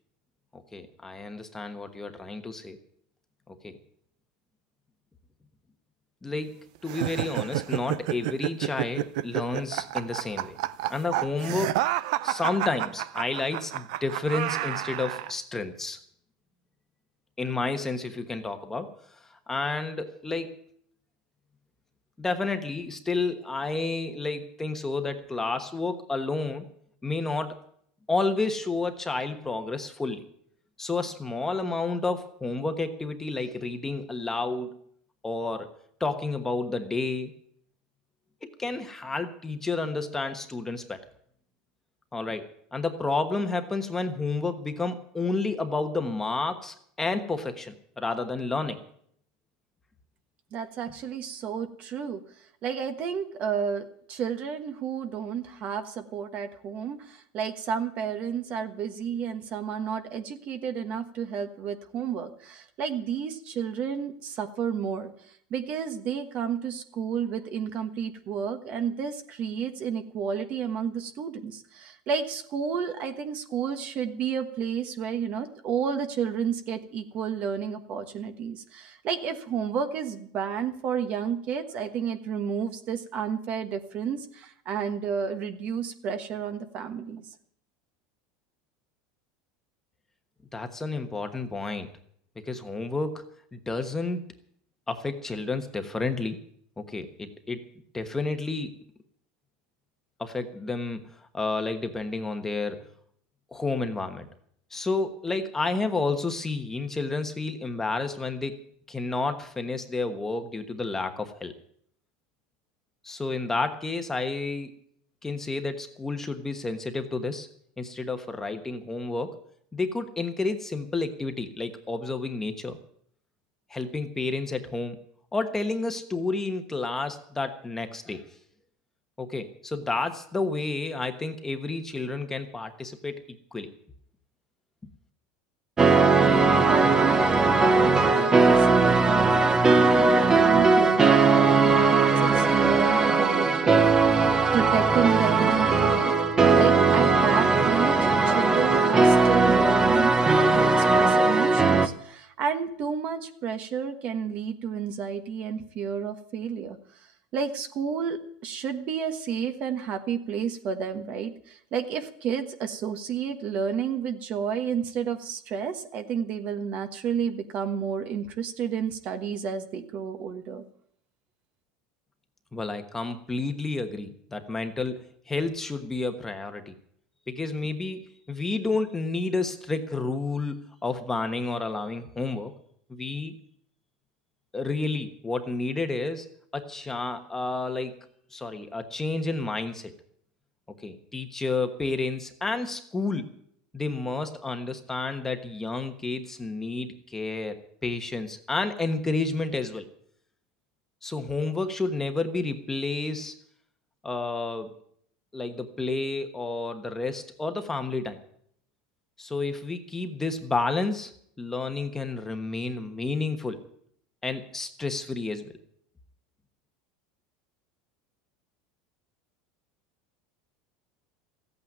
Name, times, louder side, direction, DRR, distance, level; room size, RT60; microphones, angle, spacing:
voice 1, 0.5-2.8 3.6-3.8 6.2-10.6 10.9-11.8 12.2-16.0 17.4-18.9 19.3-20.6 22.2-26.7 27.0-27.6 28.1-30.3 30.8-34.8 35.2-35.7 36.0-37.3 38.4-41.0 42.1-48.8 90.5-91.9 92.4-93.2 93.5-94.2 94.9-96.4 96.8-97.6 97.9-98.7 100.2-101.0 101.3-102.8 103.5-104.2 104.7-108.6 108.9-111.5 113.0-114.7 115.2-117.5 117.8-119.4 119.7-122.8 123.7-125.0 125.3-128.3 129.2-133.7 134.8-134.9 172.5-176.8 177.3-182.5 182.9-183.3 184.5-188.0 188.3-189.9 190.8-193.3 193.7-199.9 201.0-203.3 204.0-204.7 205.3-208.2 209.2-211.1 211.4-213.6 214.2-215.6, left 3 dB, 10° left, 7 dB, 1.2 m, -30 dB
sound 1, 6.9-15.3, right 15 dB, 75° right, 0.5 m, -30 dB
voice 2, 50.5-52.2 52.6-87.2 136.6-146.1 146.6-156.8 157.3-170.6, right 7 dB, 40° right, 9 dB, 1.3 m, -31 dB
sound 2, 135.8-151.9, right 4 dB, 15° right, 1.0 m, -19 dB
14.5 x 8.7 x 9.3 m, 0.66 s
supercardioid pair, 140°, 4 cm